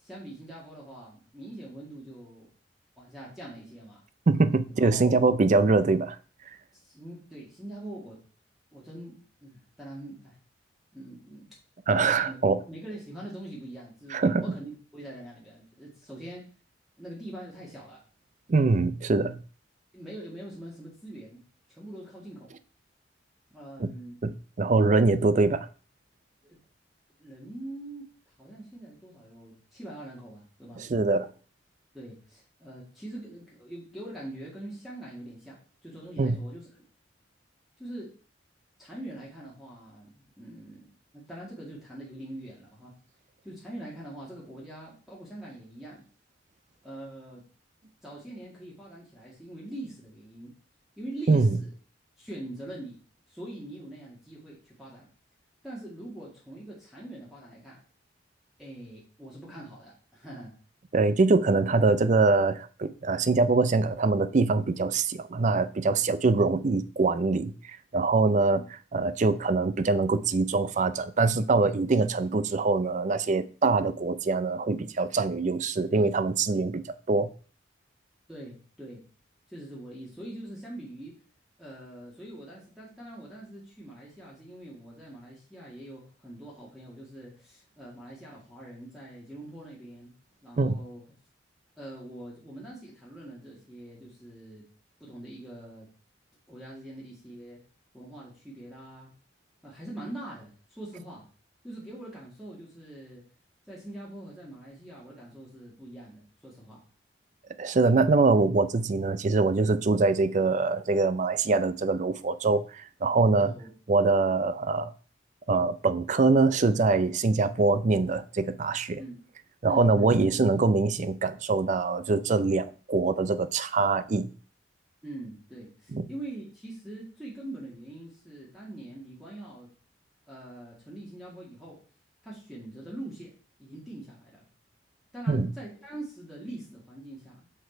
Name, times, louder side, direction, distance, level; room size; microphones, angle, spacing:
voice 1, 0.0-2.5 3.0-4.0 4.8-5.2 6.8-8.2 8.7-10.4 10.9-11.5 12.2-12.4 12.7-16.4 17.0-18.0 19.9-21.4 21.7-22.5 23.5-24.2 26.4-26.6 27.2-30.8 31.9-36.8 37.8-38.1 38.8-40.9 41.1-42.9 43.4-46.0 46.8-47.4 48.0-50.5 51.0-51.7 52.2-53.0 53.3-55.1 55.6-57.8 58.6-60.5 68.5-68.6 78.3-79.0 79.5-81.2 81.6-90.1 90.4-91.0 91.8-94.7 95.0-95.9 96.5-97.6 97.9-99.1 99.6-101.3 101.6-103.2 103.7-106.8 113.4-113.7 119.0-119.2 119.6-120.2 125.0-129.7 130.3-131.8 132.2-133.3 133.6-134.4 135.1-137.4, right 1 dB, ahead, 2.0 m, -43 dB
voice 2, 4.3-6.2 11.9-12.6 14.1-14.4 18.5-19.4 23.8-23.9 24.2-25.7 30.8-31.3 36.2-36.4 51.3-51.6 60.9-68.6 68.9-77.3 90.6-90.7 107.6-113.5 113.9-114.9 115.5-119.0 119.6-124.3 125.9-126.1 135.3-135.5, right 3 dB, 40° right, 0.4 m, -24 dB
6.1 x 5.3 x 4.5 m
head